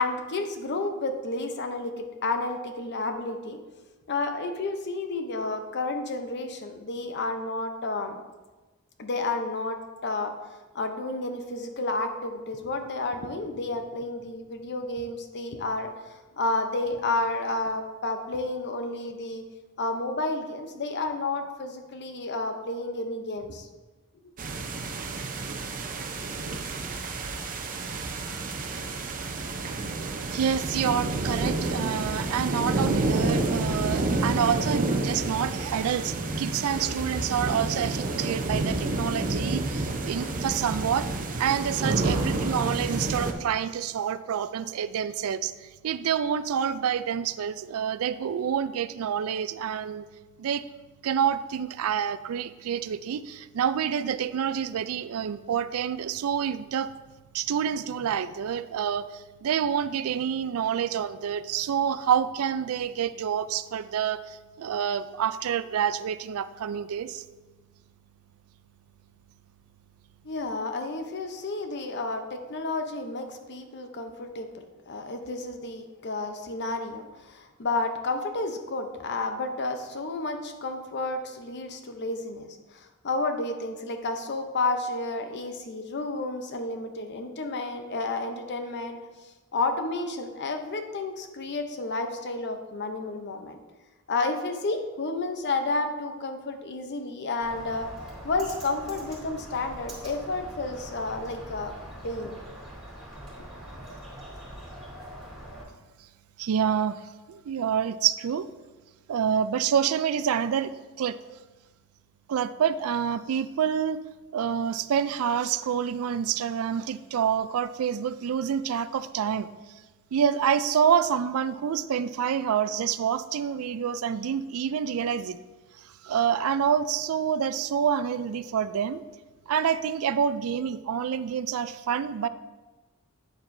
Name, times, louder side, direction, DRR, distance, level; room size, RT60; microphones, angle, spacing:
voice 1, 0.0-3.6 4.1-8.2 9.0-10.3 10.7-19.4 19.8-23.7 70.2-93.6 94.1-97.9 98.2-101.7 102.0-102.4, left 2 dB, 55° left, 7 dB, 0.7 m, -31 dB
sound 1, 24.4-43.3, right 2 dB, 40° right, 0.6 m, -29 dB
voice 2, 30.3-41.1 41.4-50.0 50.4-50.6 51.0-56.9 57.3-67.2 106.4-108.5 109.1-111.2 112.3-114.0 114.3-119.5 120.1-125.4 126.0-129.0 129.5-132.3, right 8 dB, 75° right, 14 dB, 0.4 m, -27 dB
Bird, 97.4-105.6, equal, ahead, 2.5 m, -43 dB
9.0 x 7.1 x 2.6 m, 1.2 s
head